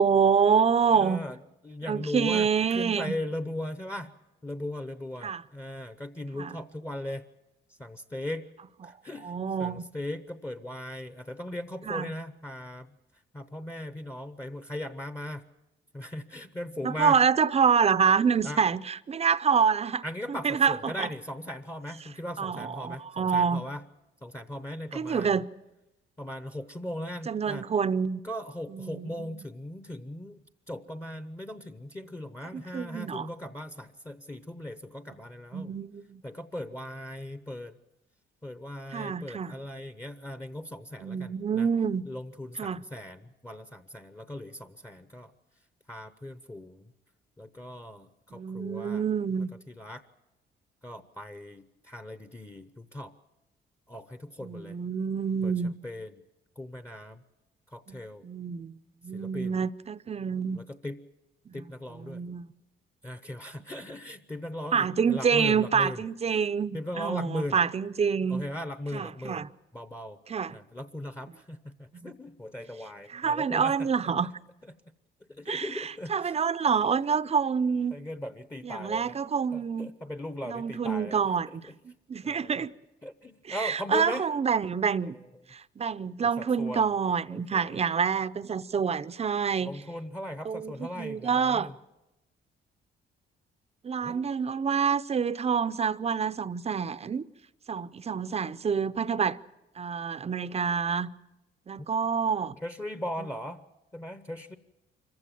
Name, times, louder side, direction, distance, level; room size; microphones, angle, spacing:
voice 1, 0.0-1.2 1.9-3.1 5.2-5.4 6.3-6.6 8.8-8.9 9.2-9.9 11.8-12.1 16.8-21.1 22.4-23.6 24.9-25.4 27.3-28.2 28.7-29.4 32.5-33.3 35.5-36.2 38.9-39.5 41.0-42.0 42.6-42.8 48.3-49.5 54.4-55.7 57.9-58.8 59.0-60.6 61.5-61.6 61.9-62.5 64.7-68.4 68.9-69.5 70.3-70.6 71.9-72.1 73.1-74.3 75.5-78.0 78.6-79.9 80.5-82.7 83.5-85.2 85.5-89.7 90.4-91.7 93.8-97.2 97.7-99.4 99.8-101.1 101.7-102.6, right 6 dB, 30° right, 0.6 m, -27 dB
voice 2, 0.9-1.4 1.6-4.1 4.4-7.3 7.8-8.5 8.8-9.3 9.6-12.9 13.3-15.5 15.9-17.2 18.4-18.6 20.0-23.8 24.2-25.3 26.2-27.6 28.2-30.4 30.7-35.8 36.2-37.8 38.4-41.7 42.0-45.3 45.9-46.8 47.4-49.0 49.7-50.0 50.8-53.1 53.9-54.8 55.4-56.2 56.6-57.2 57.7-58.3 59.1-59.6 60.5-61.0 61.5-62.2 63.0-66.0 66.7-67.6 68.3-69.5 69.7-70.2 70.5-73.9 75.3-76.4 77.9-79.2 79.5-81.2 81.5-81.7 82.2-82.6 83.0-84.2 86.2-86.8 87.3-87.9 89.6-91.7 94.0-94.2 102.6-103.6 103.9-104.6, left 1 dB, 15° left, 0.9 m, -38 dB
25.0 x 15.0 x 7.5 m
cardioid pair, 90°, 20 cm